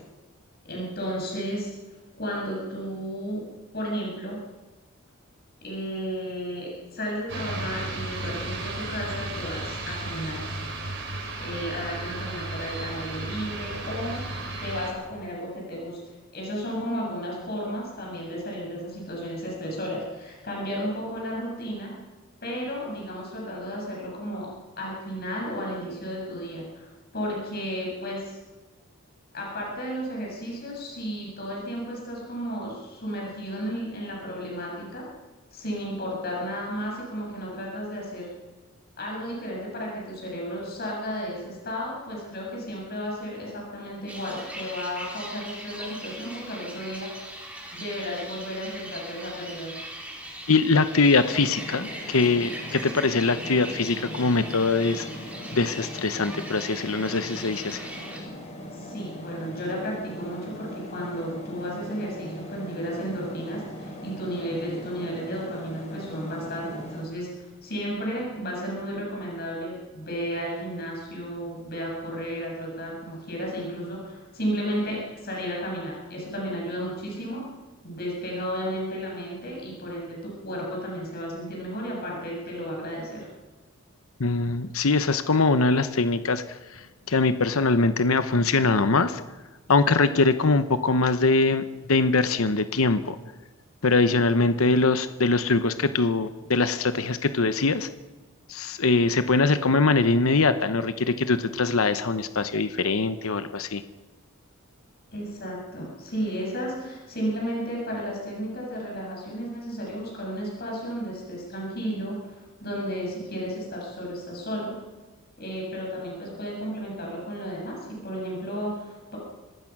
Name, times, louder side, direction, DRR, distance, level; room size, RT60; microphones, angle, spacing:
voice 1, 0.6-1.7 2.2-3.5 3.7-4.4 5.6-10.4 11.4-14.3 14.6-16.0 16.3-22.0 22.4-28.4 29.3-35.1 35.5-38.3 39.0-47.3 47.7-49.8 58.7-77.5 77.8-83.3 105.1-114.7 115.4-119.2, equal, 50° left, -2 dB, 7.5 m, -33 dB
sound 1, 7.3-14.9, right 2 dB, 55° right, 5.6 m, -34 dB
sound 2, 44.1-58.2, right 1 dB, 5° right, 4.6 m, -40 dB
voice 2, 50.5-55.1 55.5-57.8 84.2-86.4 87.1-89.2 89.7-93.2 93.8-97.9 98.5-103.8, left 3 dB, 80° left, 11 dB, 0.9 m, -22 dB
sound 3, 51.2-67.0, equal, 30° left, 5.4 m, -40 dB
26.0 x 19.0 x 6.1 m, 1.2 s
head